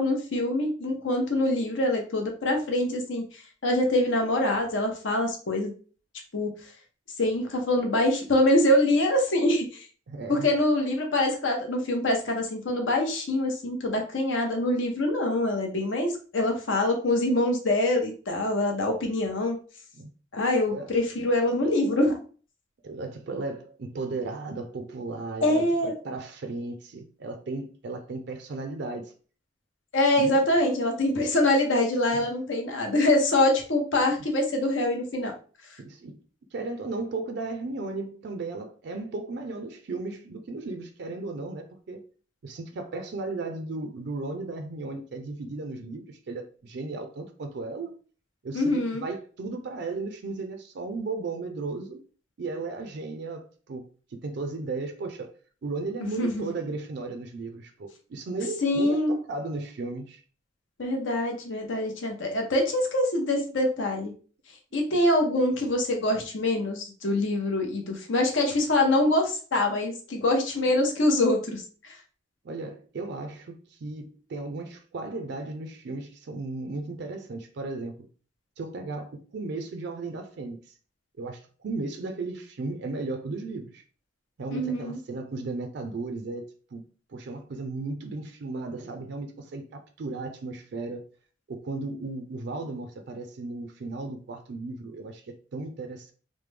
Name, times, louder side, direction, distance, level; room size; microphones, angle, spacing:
voice 1, 0.0-5.7 6.3-6.5 7.2-9.9 10.3-19.6 20.3-22.1 25.4-25.9 29.9-35.3 48.5-49.0 56.0-56.5 58.6-59.2 60.8-64.1 64.7-72.0 84.5-85.0, left 1 dB, 75° left, 0.8 m, -24 dB
voice 2, 10.1-10.5 20.0-20.1 20.7-20.9 22.8-29.1 30.2-30.4 32.1-32.3 35.8-36.2 36.5-42.0 42.4-47.9 48.4-52.0 52.4-53.8 54.1-55.3 55.6-60.2 64.9-65.0 72.4-78.0 78.6-80.6 81.2-83.8 84.4-86.8 87.1-91.0 91.5-96.1, right 3 dB, 60° right, 0.4 m, -35 dB
3.2 x 2.1 x 3.2 m
head